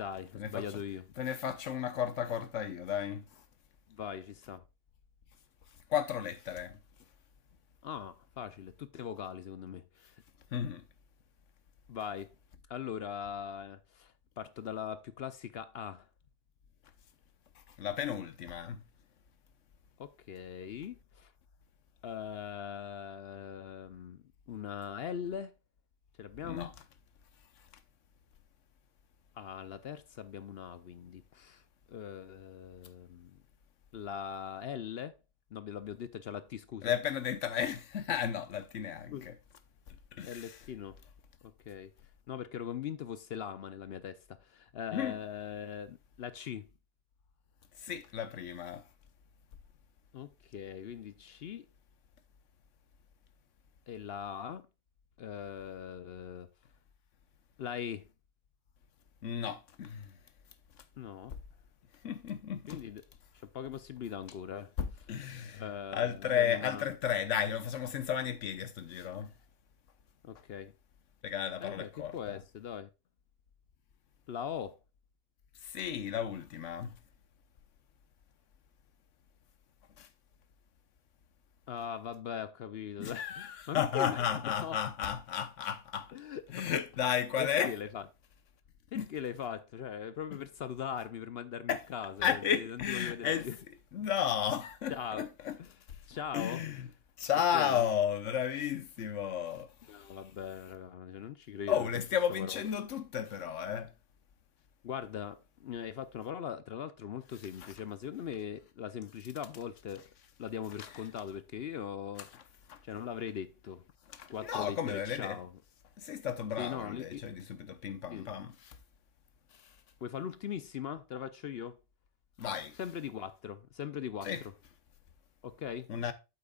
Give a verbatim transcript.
Dai, ho sbagliato faccio, io. Te ne faccio una corta corta io, dai. Vai, ci sta. Quattro lettere. Ah, facile, tutte vocali secondo me. Mm. Vai. Allora, parto dalla più classica A. La penultima. Ok. Uh, una L. Ce l'abbiamo? No. Ah, alla terza abbiamo una A, quindi. Uh, la L? No, ve l'abbiamo detta già la T, scusa. L'hai appena detta la L. No, la T neanche. L T no. Ok. No, perché ero convinto fosse l'ama nella mia testa. Uh, la C. Sì, la prima. Ok, quindi C e la A. Uh, la E. No. No. Quindi c'ho poche possibilità ancora. Uh, altre, una... altre tre, dai, lo facciamo senza mani e piedi a sto giro. Ok. Perché la parola eh, è corta. Che può essere, dai. La O. Sì, la ultima. Ah, vabbè, ho capito. Dai, dai qual è? Perché l'hai fatto? Perché l'hai fatto? Cioè, proprio per salutarmi, per mandarmi a casa. Eh, non ti voglio vedere. Eh sì. No. Ciao. Ciao. Ciao, okay. Bravissimo. No, vabbè, ragazzi, non ci credo. Oh, le stiamo vincendo parola. Tutte però, eh. Guarda, hai fatto una parola, tra l'altro, molto semplice, ma secondo me la semplicità a volte la diamo per scontato, perché io, cioè, non l'avrei detto. Quattro no, come le ciao. Sei stato bravo, sì, no, invece, li... di subito pim pam sì. pam. Vuoi fare l'ultimissima? Te la faccio io? Vai. Sempre di quattro, sempre di quattro. Sì. Ok? Una...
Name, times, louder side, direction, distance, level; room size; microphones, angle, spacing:
voice 1, 0.0-1.0 3.9-4.6 7.8-10.1 11.9-12.3 12.7-16.1 20.0-21.3 22.0-25.5 26.2-26.7 29.4-31.6 31.9-33.4 33.9-35.1 35.5-36.9 39.1-39.3 40.2-41.0 41.4-41.9 42.3-46.7 50.1-51.7 53.9-54.7 55.2-56.5 57.6-58.0 61.0-61.3 62.7-63.0 63.5-64.7 65.6-66.8 70.2-70.7 71.6-72.9 74.3-74.8 81.7-84.8 86.1-86.7 87.4-88.1 88.9-93.6 94.0-94.1 94.9-95.3 95.6-95.8 96.1-96.6 97.5-97.9 99.9-101.9 102.3-102.7 104.8-110.0 110.4-112.3 112.8-113.8 114.3-115.6 116.6-117.2 118.1-118.3 120.0-121.8 122.8-124.5 125.4-126.0, left 8 dB, 60° left, 0.8 m, -41 dB
voice 2, 1.2-3.2 5.9-6.8 10.5-10.8 17.8-18.8 26.5-26.7 36.8-39.3 40.1-40.6 44.9-45.2 47.8-48.8 59.2-60.1 62.0-62.8 64.8-65.7 65.9-69.3 71.2-72.4 75.6-77.0 80.0-80.1 83.0-86.1 86.5-87.7 88.9-89.1 91.7-91.8 92.2-93.5 93.9-95.6 96.3-96.9 97.2-99.7 101.7-103.9 107.6-107.7 112.7-112.8 114.1-115.4 116.0-118.7 122.4-122.8 124.2-124.4 125.9-126.1, left 9 dB, 80° left, 1.2 m, -33 dB
8.4 x 8.0 x 2.3 m
omnidirectional pair, 1.2 m